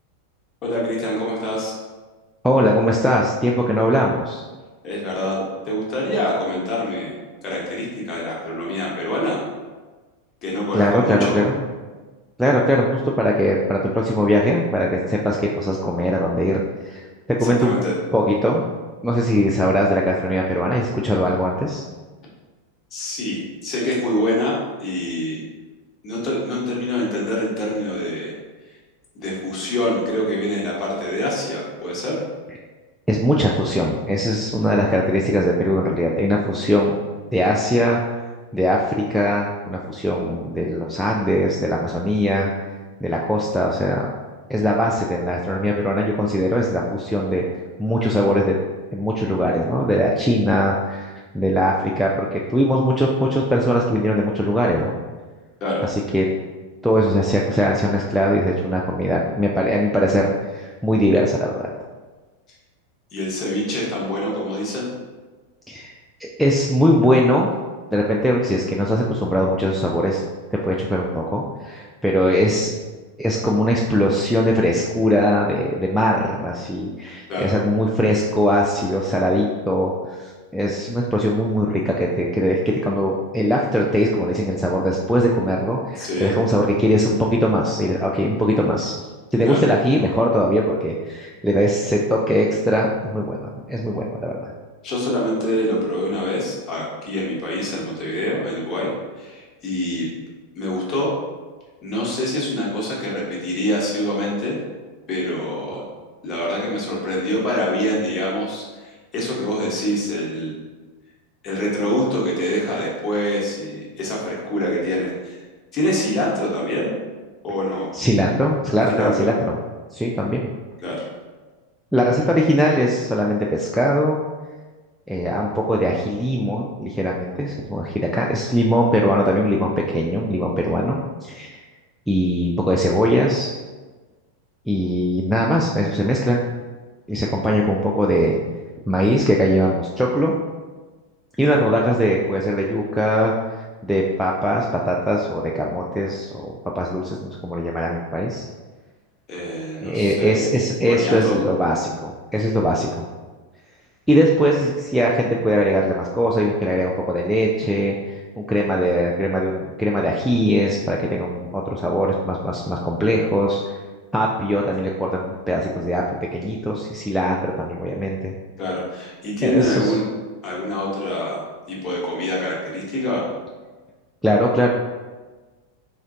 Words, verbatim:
Hola Cristian, ¿cómo estás? Hola, ¿cómo estás? Tiempo que no hablamos. Es verdad, ¿te gustaría comentarme características de la gastronomía peruana que no conozco Claro, claro, mucho? claro. Claro, claro, justo para que, para tu próximo viaje, para que sepas qué cosas comer, a dónde ir. Te comento un Exactamente. poquito. No sé si sabrás de la gastronomía peruana, ¿has escuchado algo antes? Sí, sé que es muy buena y no, ter- no termino de entender el término de, de fusión, creo que viene de la parte de Asia, ¿puede ser? Es mucha fusión. Esa es una de las características de Perú en realidad. Hay una fusión de Asia, de África, una fusión de los Andes, de la Amazonía, de la costa. O sea, es la base de la gastronomía peruana, yo considero, es la fusión de muchos sabores de, de muchos lugares, ¿no? De la China, de la África, porque tuvimos muchos, muchas personas que vinieron de muchos lugares, ¿no? Claro. Así que todo eso se, hacía- se, ha se ha mezclado y se ha hecho una comida, me pare- a mi parecer, muy diversa, la verdad. ¿Y el ceviche es tan bueno como dicen? Es muy bueno, de repente, si es que no estás acostumbrado mucho a esos sabores, te puede chocar un poco, pero es, es como una explosión de frescura, de, de mar, así. Es Claro. algo muy fresco, ácido, saladito. Es una explosión muy, muy rica que te, que te- que te- cuando el aftertaste, como le dicen, el sabor después de comerlo, te deja Sí, un sabor que quieres un poquito más. Y, ok, un poquito más. Si te gusta el claro. ají, mejor todavía porque le da ese toque extra. Es muy bueno, es muy bueno, la verdad. Yo solamente lo probé una vez aquí en mi país, en Montevideo, en Uruguay, y me gustó. No sé si es una cosa que repetiría asiduamente, pero la verdad que me sorprendió para bien, digamos, eso que vos decís, el, el retrogusto que te deja después y esa frescura que tiene. ¿Tiene cilantro también? ¿O no? Cilantro, claro, claro, Cilantro, cilantro. Sí, también. claro. La receta original es solamente pescado, eh, un poco de ají limo, ligeramente, es un ají de acá. Es limón peruano también, un limón pequeño, un limón peruano, y un poco de cebollas, y nada más, eso se mezcla y se acompaña con un poco de maíz, que acá llevamos choclo, y unas rodajas de, puede ser de yuca, de papas, patatas, o de camotes, o papas dulces, no sé cómo le llamarán en mi país. Eh, no Eh, es, sé, es, eso es boniato. lo básico, eso es lo básico. Y después, si la gente puede agregarle más cosas, hay que le agrega un poco de leche, un crema de, crema de, un- crema de ajíes para que tengan otros sabores más, más, más complejos. Apio, también le cortan pedacitos de apio pequeñitos, y cilantro también, obviamente. Claro. ¿Y tienen Eso es, algún, alguna otra tipo de comida característica? claro, claro.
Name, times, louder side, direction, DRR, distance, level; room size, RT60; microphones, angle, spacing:
voice 1, 0.6-1.7 4.8-7.1 7.4-9.4 10.4-11.4 17.4-17.9 22.9-25.4 26.0-28.3 29.1-32.2 55.6-55.8 63.1-64.9 77.3-77.4 85.9-86.3 89.4-89.6 94.8-98.9 99.2-100.1 100.6-101.1 101.8-104.6 105.1-105.8 106.2-110.6 111.4-115.4 115.7-116.9 117.4-117.9 118.9-119.3 120.8-121.1 149.3-150.4 150.8-151.4 168.6-170.0 170.4-171.4 171.7-173.3, left 1 dB, 30° left, -4 dB, 1.1 m, -25 dB
voice 2, 2.4-4.4 10.7-11.7 12.4-17.7 18.1-18.7 19.0-21.8 33.1-37.0 37.3-38.0 38.5-42.5 43.0-44.1 44.5-47.4 47.8-48.6 48.9-55.0 55.8-56.3 56.8-61.7 65.7-65.9 66.2-67.5 67.9-70.2 70.6-72.7 73.2-88.9 89.3-94.4 117.9-119.6 119.9-120.5 121.9-124.2 125.1-131.6 132.1-133.5 134.7-136.4 137.1-138.4 138.9-140.3 141.4-148.5 149.8-152.9 154.1-163.8 164.1-166.0 166.3-168.3 169.4-170.0 174.2-174.7, equal, ahead, -3 dB, 0.3 m, -20 dB
3.7 x 3.0 x 2.6 m, 1.3 s
figure-of-eight pair, 90°, 0 cm